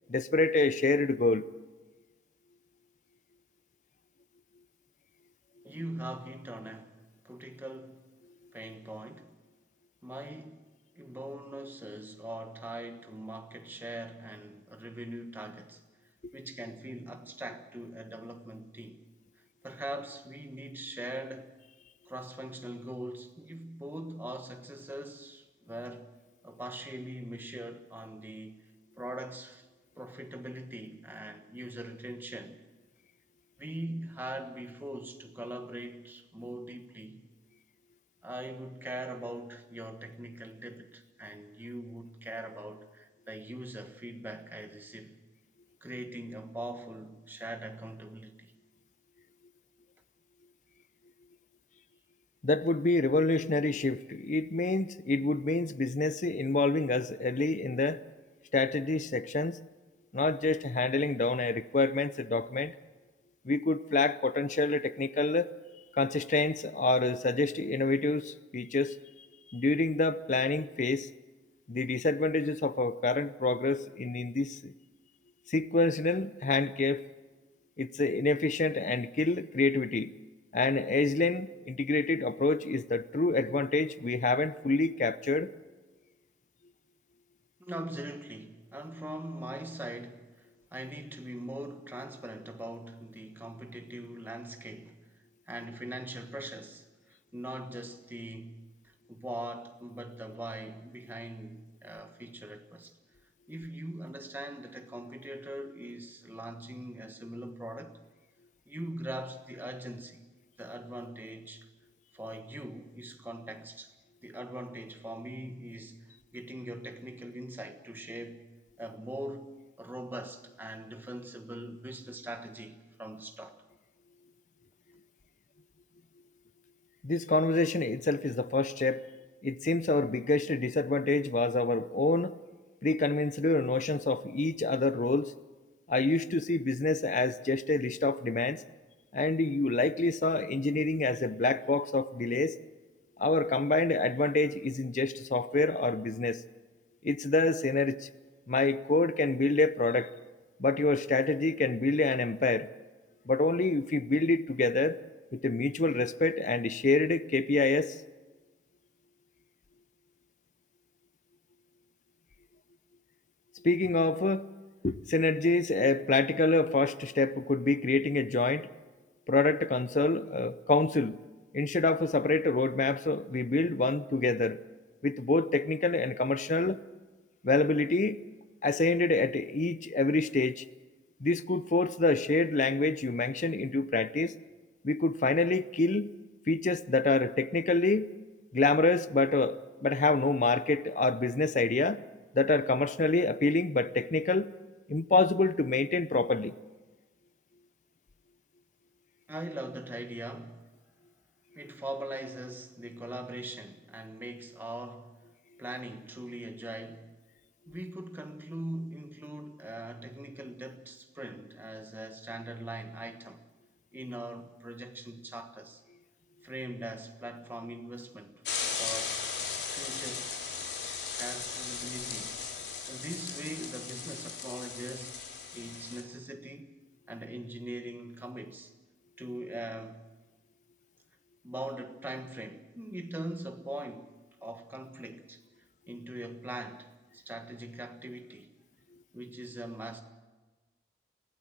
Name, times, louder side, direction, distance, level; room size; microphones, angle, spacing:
voice 1, 0.1-1.4 52.4-58.0 58.5-59.6 60.1-62.7 63.4-65.5 65.9-69.0 69.5-71.1 71.7-74.7 75.5-77.0 77.8-80.1 80.5-85.5 127.0-129.0 129.4-132.3 132.8-135.3 135.9-138.6 139.1-142.6 143.2-146.4 147.0-148.1 148.5-150.1 150.6-152.7 153.3-155.0 155.3-158.0 163.6-164.5 164.8-168.7 169.3-171.2 171.5-174.6 175.0-176.8 177.4-178.2 178.6-180.6 181.2-184.3 184.8-186.2 186.5-188.1 188.5-192.0 192.3-194.5 194.9-196.5, left 3 dB, 45° left, 0.6 m, -27 dB
voice 2, 5.6-7.0 7.2-8.1 8.5-9.3 10.0-10.7 11.0-15.8 16.3-19.0 19.6-21.5 22.0-26.1 26.4-28.7 29.0-29.7 29.9-32.6 33.6-37.3 38.2-45.2 45.8-48.5 87.6-95.0 95.5-98.6 99.1-102.9 103.5-108.0 108.7-110.2 110.6-111.7 112.1-113.9 114.2-116.0 116.3-118.4 118.8-119.5 119.8-123.6 199.3-200.7 201.5-205.1 205.6-207.1 207.7-213.4 213.9-215.8 216.4-218.4 218.8-219.3 219.7-222.4 222.9-225.2 225.5-226.7 227.1-228.7 229.2-230.0 231.4-234.1 234.4-235.4 235.9-238.5 239.1-240.0, right 1 dB, 10° right, 1.4 m, -42 dB
sound 1, 218.4-226.0, left 6 dB, 80° left, 3.4 m, -37 dB
24.0 x 16.5 x 7.5 m
head